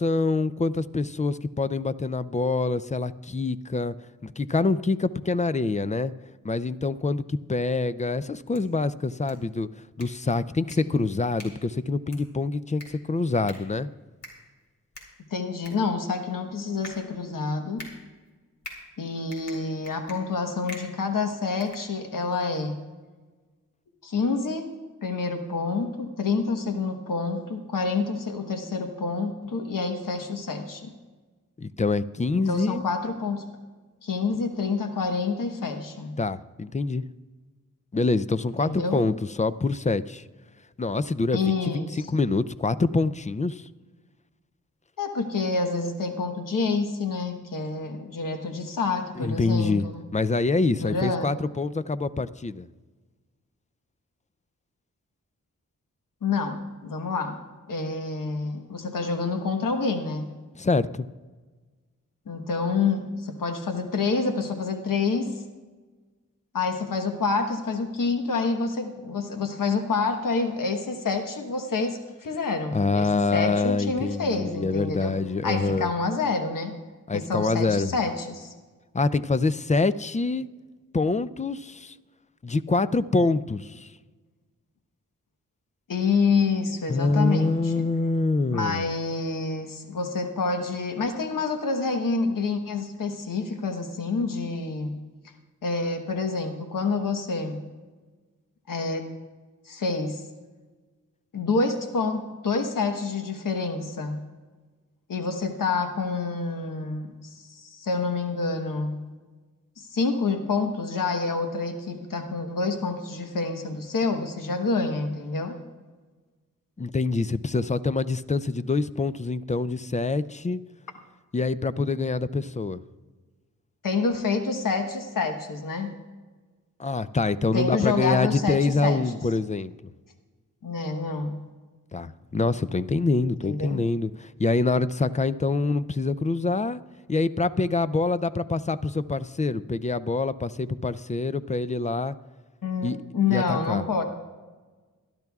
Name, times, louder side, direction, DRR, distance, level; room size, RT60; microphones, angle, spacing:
voice 1, 0.0-3.9 4.2-6.1 6.4-9.7 10.0-13.9 31.6-32.8 36.2-37.1 37.9-40.2 40.8-41.5 42.0-43.7 49.2-49.8 50.1-52.7 60.5-61.1 72.7-75.9 77.1-77.9 78.9-80.5 80.9-82.0 82.4-83.9 86.9-88.9 116.8-120.6 121.3-122.8 126.8-129.7 131.9-136.8 137.1-142.2 142.8-143.0 143.3-143.8, left 3 dB, 25° left, 15 dB, 0.4 m, -25 dB
sound 1, 8.3-22.4, left 1 dB, 65° left, 3.5 m, -48 dB
voice 2, 15.3-17.8 19.0-22.8 24.0-24.7 25.0-30.9 32.4-33.4 34.0-36.2 38.6-39.1 41.3-42.1 45.0-49.9 50.8-51.3 56.2-57.4 57.7-60.3 62.3-65.4 66.5-75.2 75.4-76.8 77.1-78.5 85.9-87.8 88.5-95.0 95.6-97.7 98.7-99.1 99.6-100.2 101.3-104.2 105.1-109.1 109.8-115.6 123.8-126.0 127.5-129.0 130.6-131.4 133.4-133.8 142.6-144.0, left 4 dB, 85° left, 5 dB, 1.2 m, -28 dB
22.5 x 12.5 x 2.4 m, 1.3 s
wide cardioid pair, 75°, 32 cm